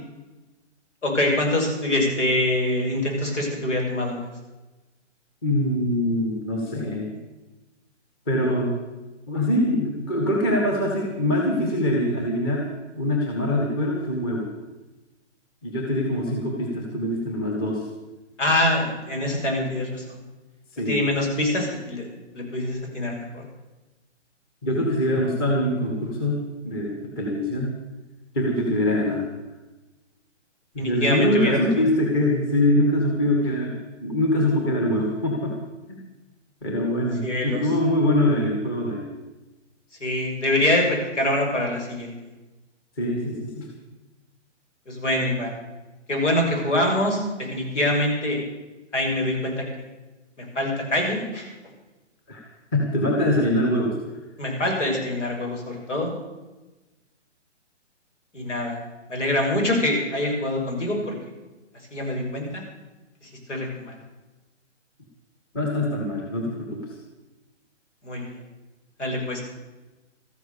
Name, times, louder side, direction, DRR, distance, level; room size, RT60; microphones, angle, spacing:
voice 1, 1.0-4.2 18.4-20.0 20.9-22.0 22.3-23.4 30.8-31.8 37.2-37.6 40.0-42.1 44.9-45.5 46.1-48.4 48.9-49.7 50.4-51.5 54.4-56.1 58.3-58.8 59.1-61.2 61.9-62.6 63.5-63.9 68.0-68.2 69.0-69.4, left 1 dB, 75° left, 1 dB, 6.6 m, -24 dB
voice 2, 5.4-7.1 8.3-8.7 9.3-12.7 13.0-14.5 15.6-17.8 20.7-21.0 24.6-26.4 26.6-27.8 28.3-29.3 30.8-35.6 35.9-36.0 36.6-39.1 43.0-43.7 52.3-52.4 52.7-54.0 65.5-66.9, left 1 dB, 20° left, -1 dB, 1.9 m, -23 dB
14.0 x 12.5 x 6.9 m, 1.1 s
hypercardioid pair, 170°, 36 cm